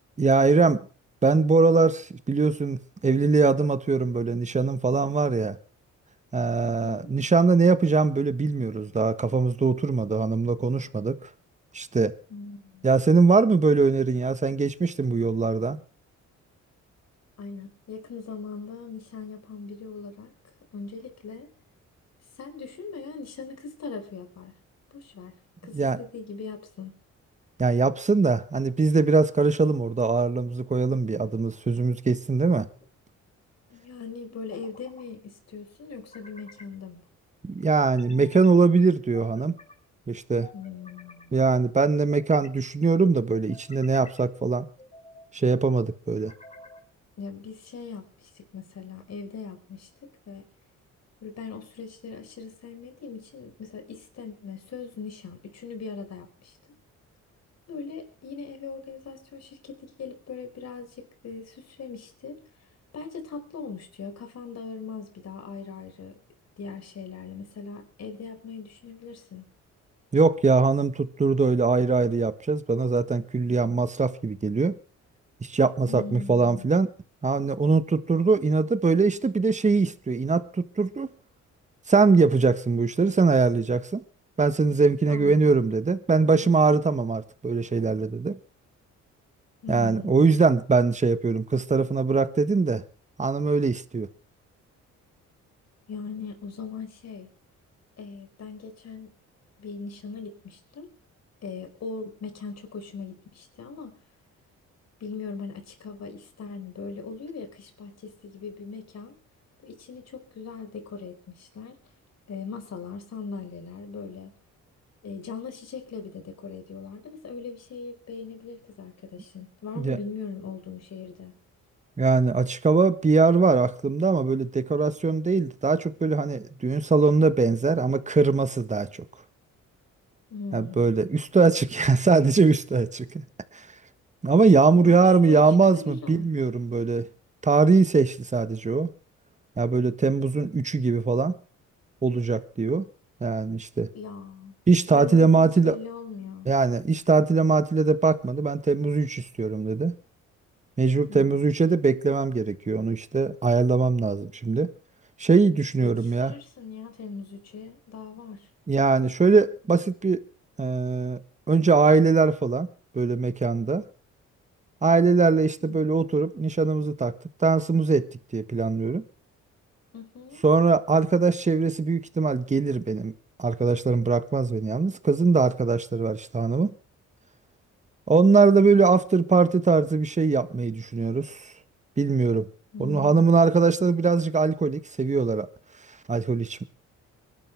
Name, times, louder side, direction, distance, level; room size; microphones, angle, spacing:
voice 1, 0.2-0.8 1.2-5.6 6.3-11.1 11.7-12.1 12.8-15.8 25.7-26.0 27.6-32.7 37.4-39.5 40.1-40.5 41.3-44.7 45.3-46.3 70.1-74.7 75.4-76.9 77.2-81.1 81.9-84.0 84.4-88.4 89.7-92.8 93.2-94.1 119.8-120.0 122.0-128.9 130.5-133.2 134.2-137.0 137.4-138.9 139.6-141.3 142.0-142.8 143.2-143.9 144.7-145.8 146.5-150.0 150.8-154.7 155.2-156.3 158.7-160.2 160.6-161.2 161.5-162.7 162.9-163.8 164.8-167.1 167.4-168.1 168.3-169.0 170.4-173.1 173.4-176.7 178.1-181.5 182.0-182.5 182.8-185.5 186.1-186.6, right 4 dB, 25° right, 1.4 m, -22 dB
voice 2, 6.6-7.1 12.3-12.9 17.4-20.3 20.7-21.5 22.4-24.5 24.9-25.3 25.6-26.9 33.7-37.0 40.5-41.3 47.2-50.5 51.2-56.8 57.7-62.4 62.9-66.2 66.6-69.4 75.9-76.8 85.1-85.6 89.6-90.3 95.9-97.3 98.0-99.1 99.6-100.9 101.4-104.0 105.0-109.2 109.6-111.8 112.3-114.3 115.0-121.3 130.3-131.1 134.7-136.3 143.9-144.6 144.9-146.5 151.1-151.6 155.8-158.5 165.6-165.8 169.9-170.4 182.7-183.5, left 5 dB, 60° left, 4.7 m, -39 dB
sound 1, 32.2-32.9 34.3-35.1 35.9-36.7 37.8-38.5 39.1-39.8 40.4-41.3 41.9-42.6 43.3-44.2 44.8-45.3 46.1-46.9, left 2 dB, 20° left, 5.0 m, -51 dB
24.0 x 12.0 x 3.5 m
cardioid pair, 90°, 30 cm